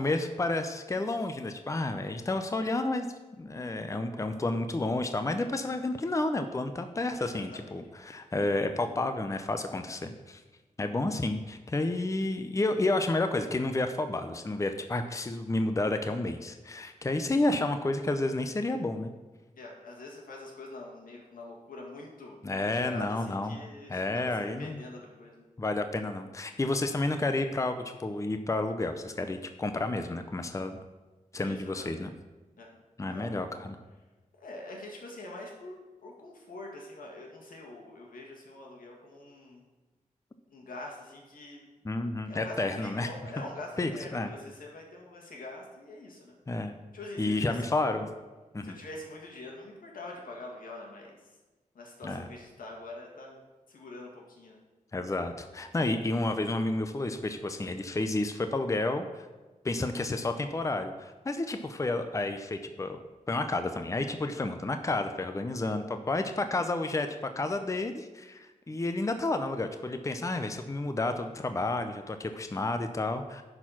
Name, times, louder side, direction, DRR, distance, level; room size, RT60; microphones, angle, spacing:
voice 1, 0.0-3.1 3.4-10.4 10.8-19.1 22.4-23.6 23.9-24.8 25.6-30.8 31.3-32.1 33.0-33.8 41.8-43.1 43.8-44.3 46.5-46.8 47.2-48.1 48.5-48.8 52.0-52.3 54.9-59.3 59.6-63.0 63.3-67.1 67.4-73.4, left 2 dB, 20° left, 7 dB, 0.6 m, -31 dB
voice 2, 7.2-7.8 19.6-22.4 22.6-25.5 31.4-31.9 32.6-32.8 33.1-33.5 34.4-39.6 40.5-41.6 42.2-46.3 46.9-47.7 48.6-51.1 51.8-53.4 53.7-54.6 72.3-72.6, left 2 dB, 90° left, -1 dB, 2.0 m, -44 dB
10.5 x 4.5 x 5.8 m, 1.2 s
wide cardioid pair, 80°, 14 cm